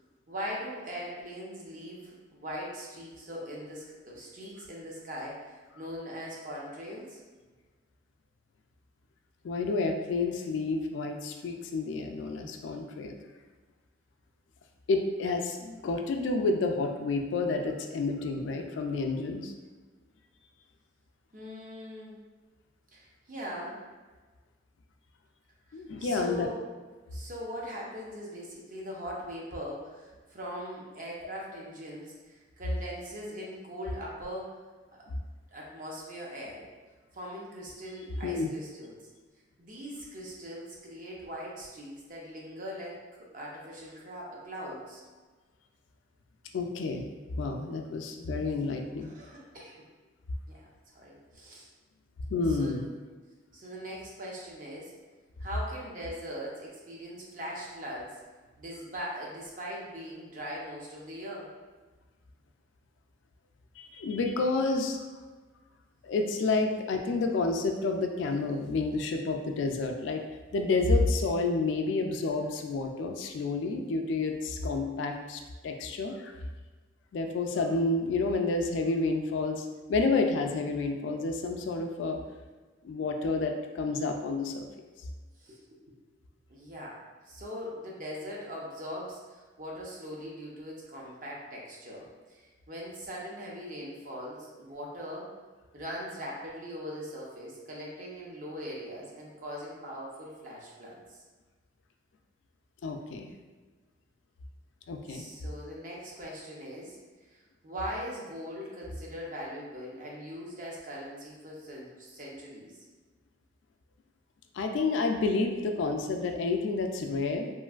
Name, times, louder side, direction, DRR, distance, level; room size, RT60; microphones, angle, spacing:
voice 1, 0.3-5.4 5.8-7.2 21.3-22.2 22.9-23.8 26.0-26.6 27.1-34.5 35.5-36.7 37.1-39.0 39.6-45.0 49.0-49.8 50.5-50.7 50.9-51.7 52.5-52.8 53.5-54.9 55.4-58.1 58.6-61.5 85.4-85.6 86.5-87.0 87.3-92.1 92.7-95.3 95.7-101.0 105.1-107.0 107.6-112.8, equal, 45° right, -3 dB, 0.6 m, -40 dB
voice 2, 9.4-13.2 14.9-19.5 25.7-26.5 38.2-38.5 46.5-47.1 47.3-49.1 52.3-52.9 63.8-65.1 66.0-70.2 70.5-76.3 77.1-82.2 82.8-84.7 102.8-103.3 104.9-105.3 114.5-117.5, left 3 dB, 75° left, 4 dB, 0.3 m, -29 dB
3.0 x 2.5 x 2.3 m, 1.3 s
head